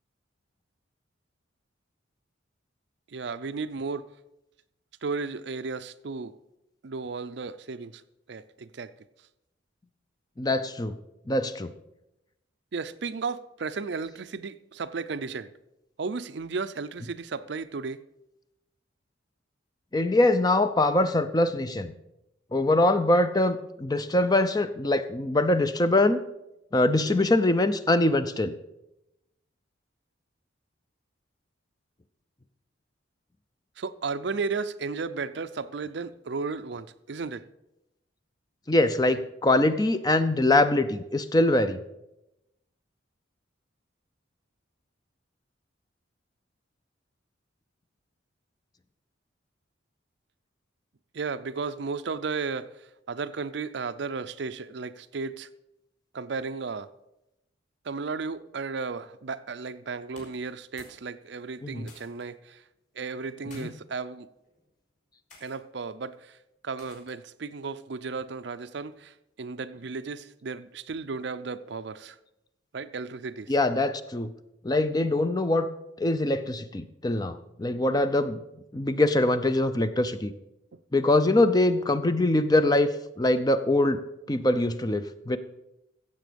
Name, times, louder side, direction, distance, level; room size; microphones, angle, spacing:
voice 1, 3.1-4.1 5.0-6.4 6.8-8.0 8.3-8.9 12.7-15.5 16.0-18.0 33.8-37.4 51.1-52.7 53.1-55.5 56.1-56.9 57.8-62.6 63.0-64.3 65.4-66.4 66.6-72.2 72.7-73.5, right 4 dB, 60° right, 0.5 m, -34 dB
voice 2, 10.4-11.0 11.3-11.7 19.9-21.9 22.5-26.2 26.7-28.5 38.7-41.8 61.6-61.9 63.5-63.7 73.5-74.3 74.6-75.7 76.0-78.4 78.7-80.3 80.9-82.9 83.2-84.0 84.3-85.4, left 2 dB, 20° left, 0.5 m, -23 dB
sound 1, 60.1-61.0 61.3-62.3 63.2-63.7 64.4-64.7 65.3-65.6 66.8-67.3, left 3 dB, 40° left, 3.7 m, -53 dB
15.5 x 7.6 x 5.2 m
head